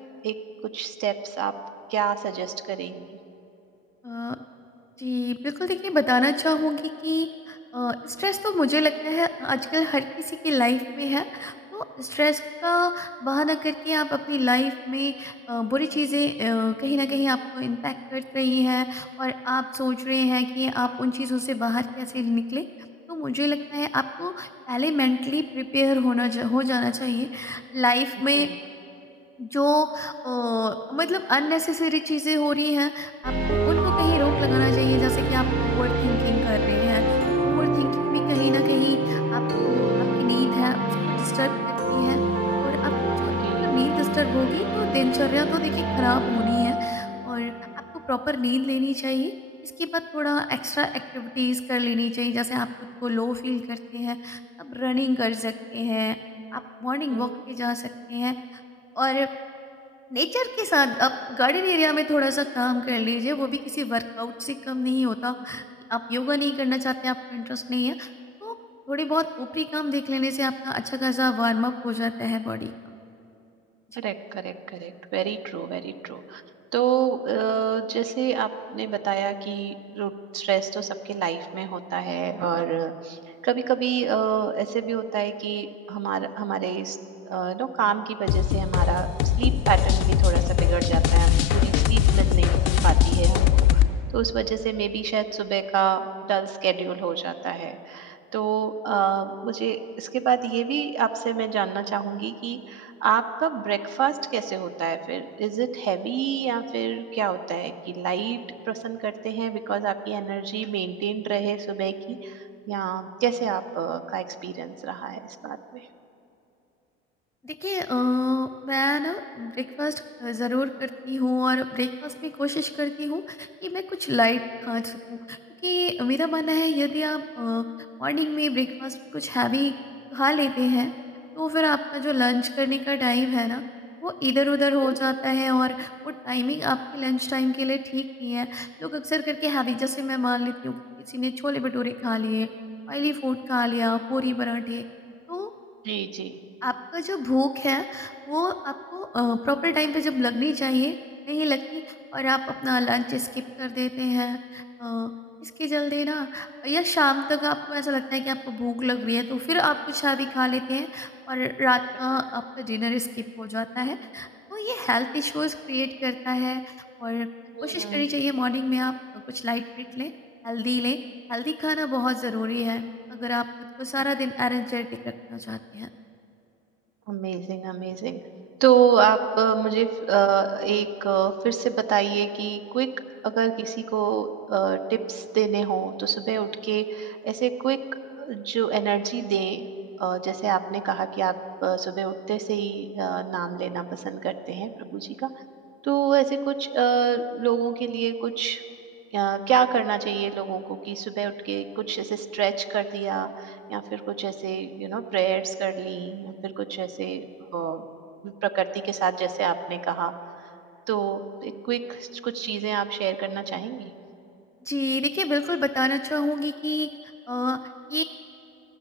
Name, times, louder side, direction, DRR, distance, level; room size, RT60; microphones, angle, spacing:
voice 1, 0.7-1.5 1.9-3.0 28.3-28.5 43.4-43.7 57.1-57.4 74.0-76.4 76.7-87.0 87.3-89.1 89.4-92.6 92.8-93.8 94.1-108.4 108.7-115.9 134.8-135.0 145.8-146.4 167.6-168.1 177.1-178.2 178.6-182.9 183.2-187.8 188.2-189.7 190.0-191.3 191.6-195.3 195.8-198.6 199.1-207.2 207.5-207.9 208.2-210.1 210.9-213.9, right 9 dB, 55° right, 9 dB, 0.6 m, -26 dB
voice 2, 4.0-4.4 5.0-22.6 23.1-28.5 29.4-40.8 41.1-42.2 42.6-42.9 43.2-43.3 43.6-47.5 48.1-49.3 49.8-56.2 56.5-58.6 59.0-59.3 60.1-65.6 65.9-68.1 68.4-68.6 68.9-72.7 117.4-127.7 128.0-129.7 130.1-130.9 131.4-133.6 134.0-140.8 141.1-142.5 142.9-144.8 145.3-145.5 146.6-151.0 151.3-155.1 155.4-166.7 167.0-167.3 167.6-169.0 169.3-170.1 170.4-171.0 171.3-172.8 173.1-173.5 173.8-174.9 175.3-175.9 214.7-216.9 217.3-217.6 217.9-218.0, left 2 dB, 10° left, 7 dB, 0.3 m, -26 dB
sound 1, 33.2-48.1, right 1 dB, 75° right, 3.1 m, -24 dB
sound 2, 88.3-93.9, left 11 dB, 75° left, 0.6 m, -20 dB
15.0 x 5.9 x 7.0 m, 2.8 s
hypercardioid pair, 60°, 30 cm